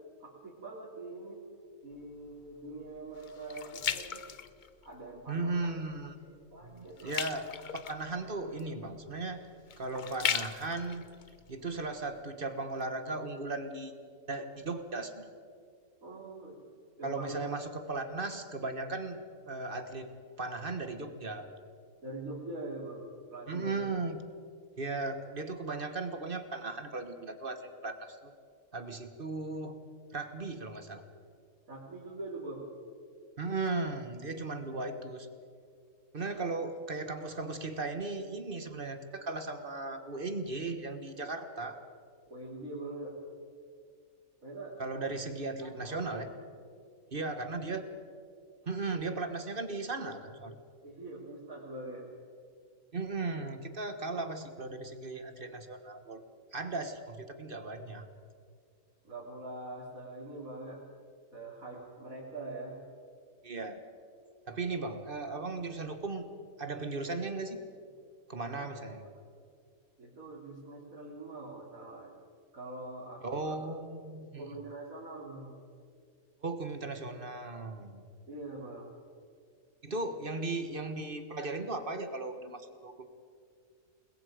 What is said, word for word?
aktif banget ini di dunia mereka. Ada hmm. Ya panahan tuh ini bang, sebenarnya kalau panahan itu salah satu cabang olahraga unggulan di di Jogja. Oh, kalau misalnya masuk ke pelatnas, kebanyakan uh, atlet panahan dari Jogja. Dari Jogja ya bang. Hmm. Ya dia tuh kebanyakan pokoknya panahan kalau Jogja tuh atlet pelatnas tuh. Habis itu rugby kalau nggak salah. Rugby juga tuh bang. Hmm. Dia cuma dua itu. Sebenarnya kalau kayak kampus-kampus kita ini, ini sebenarnya kita kalah sama U N J yang di Jakarta. U N J banget. Kalau dari segi atlet nasional ya. Iya, karena dia mm dia pelatnasnya kan di sana kan soalnya. Iya, pusat banget. Mm kita kalah pasti kalau dari segi atlet nasional. Ada sih, maksudnya tapi nggak banyak. Nggak pula ini banget se-hype mereka ya. Iya. Tapi ini bang, uh, abang jurusan hukum ada penjurusannya nggak sih? Kemana misalnya? Itu di semester lima kalau salah. Kalau aku oh. hukum hmm. internasional bang. Oh, hukum internasional. Iya bang. Itu yang di yang dipelajarin tuh apa aja kalau udah masuk ke hukum?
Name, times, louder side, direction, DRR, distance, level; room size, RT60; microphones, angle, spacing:
voice 1, 0.2-1.4 1.8-4.3 4.8-5.7 6.5-7.2 16.0-16.6 17.0-17.5 22.0-23.9 31.7-32.6 42.3-43.2 44.4-44.7 45.6-46.3 50.8-52.1 59.0-60.8 61.3-62.8 68.5-69.0 70.0-72.1 72.5-73.6 74.4-75.5 78.3-78.9, right 2 dB, 70° right, -6 dB, 3.7 m, -43 dB
sound 1, 1.9-5.2 5.7-6.0 6.3-12.2 12.8-12.9, left 7 dB, 45° left, 0.7 m, -38 dB
voice 2, 5.3-6.2 6.6-7.5 7.7-9.4 9.8-11.1 11.5-13.9 14.3-15.3 17.0-20.1 20.4-21.5 23.5-24.3 24.8-28.3 28.7-29.7 30.1-31.0 33.4-35.3 36.1-41.8 44.8-46.3 47.1-47.8 48.7-50.5 52.9-56.2 56.5-58.1 63.4-63.8 64.5-66.3 66.6-67.6 68.3-69.0 73.2-74.4 76.4-78.1 79.8-83.0, right 3 dB, 40° right, 8 dB, 1.5 m, -37 dB
29.0 x 20.5 x 5.1 m, 2.2 s
omnidirectional pair, 1.5 m